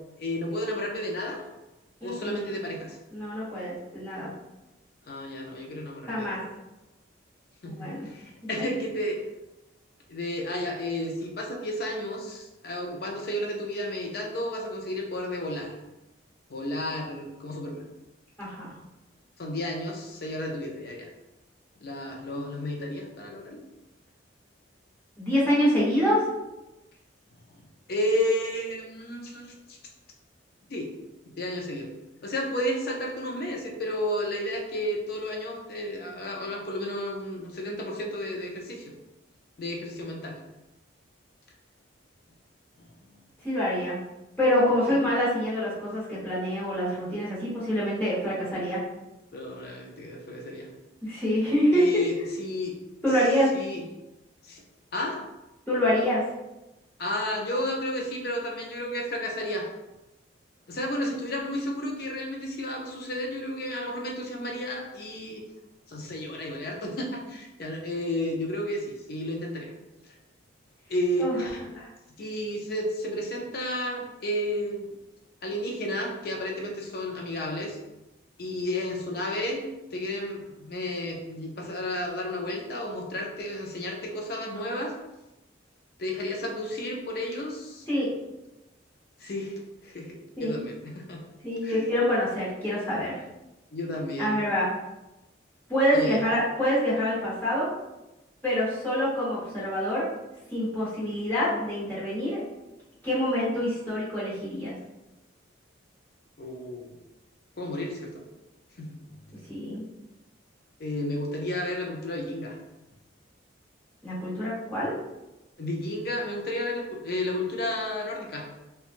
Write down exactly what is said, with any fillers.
Eh, ¿No puedo enamorarme de nada? ¿O no. solamente de parejas? No, no puedes, de nada. Ah, ya no, yo quiero enamorarme. Jamás. Bueno. que te, de, ah, ya, eh, si pasas diez años ocupando seis horas de tu vida meditando, vas a conseguir el poder de volar. Volar como Superman. Ajá. Son diez años, seis horas de tu vida, ya, ya. La, ¿Lo, lo meditarías para lograrlo? ¿diez años seguidos? Eh, sí, diez años seguidos. O sea, puedes sacarte unos meses, pero la idea es que todos los años eh, hagas por lo menos un setenta por ciento de, de ejercicio, de ejercicio mental. Sí lo haría, pero como soy mala siguiendo las cosas que planeo o las rutinas así, posiblemente fracasaría. Pero probablemente fracasaría. Sí. Eh, sí. ¿Tú lo harías? Sí. sí. ¿Ah? ¿Tú lo harías? Ah, yo creo que sí, pero también yo creo que fracasaría. O sea, bueno, si estuviera muy seguro que realmente sí iba a suceder, yo creo que a lo mejor me entusiasmaría y... Son seis horas y vale harto. eh, yo creo que sí, sí lo intentaré. Eh, oh. Si se, se presenta eh, alienígenas, que aparentemente son amigables, y en su nave te quieren eh, pasar a dar una vuelta o mostrarte, enseñarte cosas nuevas, ¿te dejarías abducir por ellos? Sí. Sí. Yo sí. también. Sí, yo quiero conocer, quiero saber. Yo también. A ver, va. Puedes, sí. viajar, puedes viajar al pasado, pero solo como observador, sin posibilidad de intervenir. ¿Qué momento histórico elegirías? Uh, puedo morir, ¿cierto? Sí. Eh, me gustaría ver la cultura vikinga. ¿La cultura cuál? Vikinga, me gustaría ver eh, la cultura nórdica.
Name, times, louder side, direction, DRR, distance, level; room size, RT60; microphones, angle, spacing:
voice 1, 0.2-1.4 2.0-3.0 5.1-6.5 7.6-9.2 10.1-15.8 16.5-17.8 19.4-21.1 21.8-23.6 27.6-29.8 30.7-30.9 31.3-31.9 32.2-38.9 39.6-40.4 42.8-42.9 44.9-45.0 49.3-50.7 51.7-52.7 53.5-53.8 54.4-54.6 54.9-55.2 57.0-59.7 60.7-65.4 65.9-69.7 70.9-71.7 72.2-74.8 75.4-77.8 78.4-79.6 79.9-84.9 86.0-87.9 89.2-91.2 91.6-92.0 93.7-94.4 95.9-96.2 106.4-106.9 107.6-108.2 108.8-109.4 110.8-112.6 115.6-118.5, left 1 dB, 50° left, 0 dB, 0.5 m, -32 dB
voice 2, 2.0-2.4 3.1-4.3 6.1-6.4 7.7-8.1 18.4-18.7 25.2-26.2 43.4-44.0 44.4-48.8 51.0-52.0 53.0-53.5 55.7-56.2 71.2-71.4 71.7-71.9 87.9-88.1 90.4-90.6 91.4-93.2 94.2-94.7 95.7-97.7 98.4-100.1 100.5-102.4 103.0-104.7 109.5-109.8 114.0-114.9, equal, 10° left, -10 dB, 1.0 m, -26 dB
3.0 x 2.3 x 2.5 m, 0.98 s
head